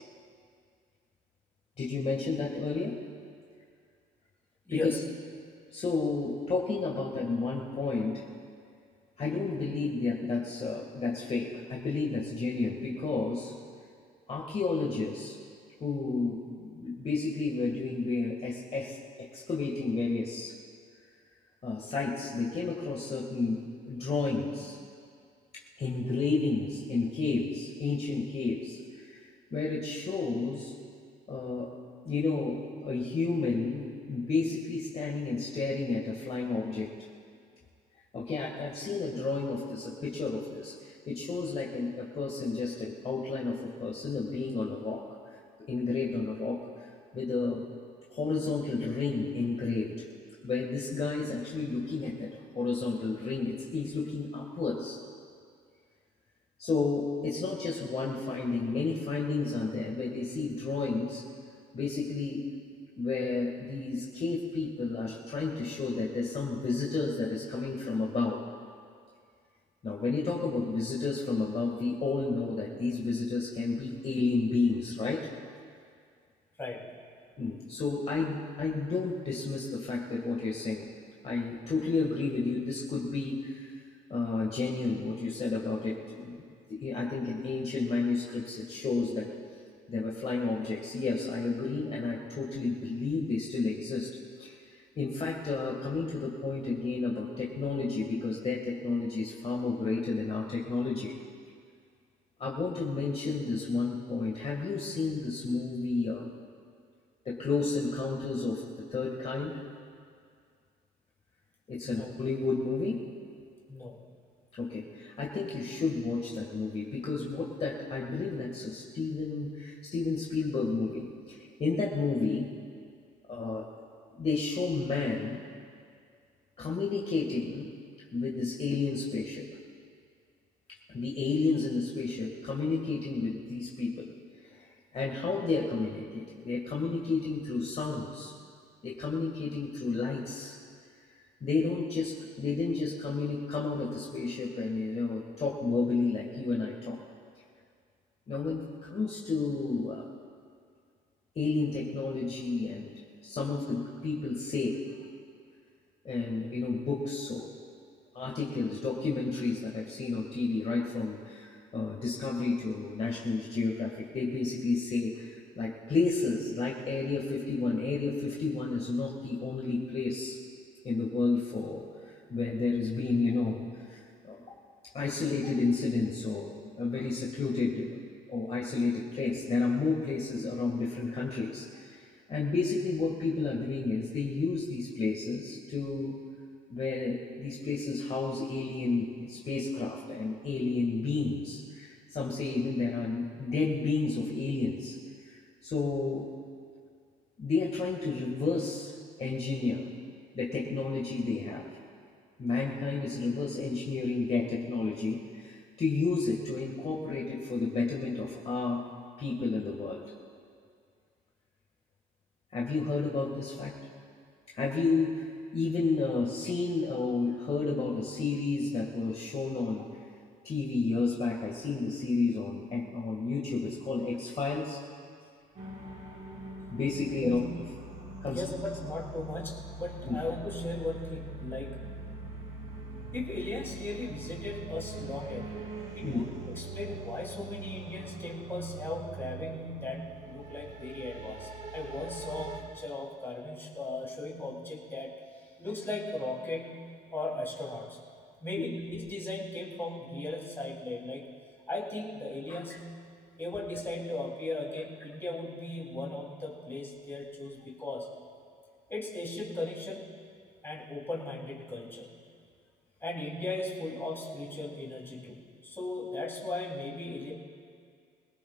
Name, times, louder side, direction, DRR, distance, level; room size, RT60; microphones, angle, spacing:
voice 1, 1.8-3.0 4.7-4.9 5.7-8.2 9.2-13.5 14.3-15.4 15.8-19.0 19.3-20.5 21.6-23.6 23.9-24.8 25.8-30.7 31.3-31.7 32.0-36.9 38.1-45.0 45.7-46.6 47.1-47.6 48.1-49.9 50.4-52.3 52.5-55.0 56.6-61.2 61.7-62.4 63.0-68.4 69.8-75.2 77.4-80.9 81.2-83.7 84.1-86.4 86.7-89.3 89.9-94.1 94.4-94.6 95.0-101.1 102.4-106.2 107.3-108.6 108.9-109.5 111.7-113.0 114.6-122.5 123.3-123.6 124.2-125.4 126.6-127.7 128.1-129.5 130.9-134.1 134.6-134.7 134.9-138.3 138.8-140.6 141.4-147.0 148.3-150.0 151.4-152.9 153.2-154.8 156.0-157.5 158.1-170.4 170.8-173.6 173.9-174.4 174.9-178.0 178.3-182.0 182.3-186.1 186.7-195.0 195.2-196.2 197.4-198.9 199.2-199.9 200.3-201.6 202.4-208.8 209.2-210.0 212.5-213.7 214.5-215.3 215.5-219.8 220.4-224.8 226.7-227.4 228.2-228.4 230.0-230.2 236.0-236.2, left 4 dB, 40° left, -3 dB, 1.8 m, -31 dB
voice 2, 4.7-5.0 76.6-76.8 111.9-112.2 113.7-114.0 227.2-227.5 228.2-231.8 233.1-235.7 235.9-245.2 245.6-248.0 248.4-251.3 251.7-253.0 253.4-258.1 258.9-260.1 260.6-262.2 263.0-267.3, left 2 dB, 15° left, -3 dB, 3.2 m, -37 dB
sound 1, 225.5-242.6, right 3 dB, 45° right, 4.6 m, -43 dB
25.0 x 18.0 x 2.4 m, 2.2 s
cardioid pair, 110°, 17 cm